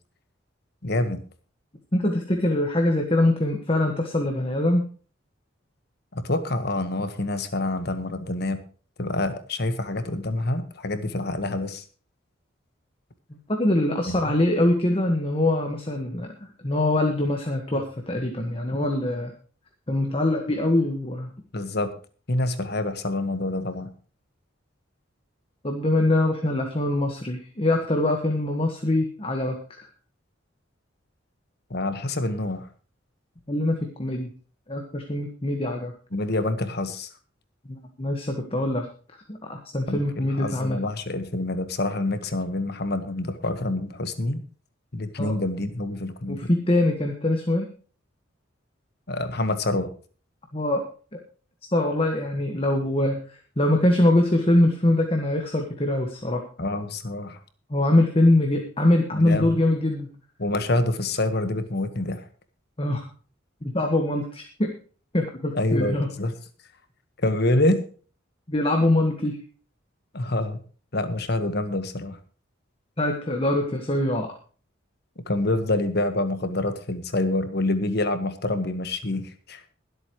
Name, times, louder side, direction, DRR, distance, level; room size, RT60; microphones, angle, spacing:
voice 1, 0.8-1.2 6.1-8.6 9.0-11.8 14.1-14.3 21.5-21.9 22.3-23.9 31.7-32.7 36.1-37.1 39.9-44.4 44.9-46.5 49.1-49.9 56.6-57.4 59.1-59.6 60.4-62.2 65.5-66.3 67.2-67.8 70.1-70.6 70.9-72.2 75.3-79.6, left 2 dB, 55° left, 9 dB, 1.5 m, -26 dB
voice 2, 1.9-4.8 13.3-16.3 16.6-19.3 19.9-21.3 25.6-29.9 33.5-34.3 34.7-35.9 37.7-38.9 39.3-40.8 45.2-45.3 46.3-47.7 50.5-50.8 51.1-51.2 51.7-56.4 57.7-60.1 62.8-63.0 63.6-64.7 65.1-66.1 68.5-69.4 73.0-74.3, left 1 dB, 30° left, 3 dB, 1.6 m, -23 dB
22.0 x 8.1 x 3.2 m, 0.40 s
head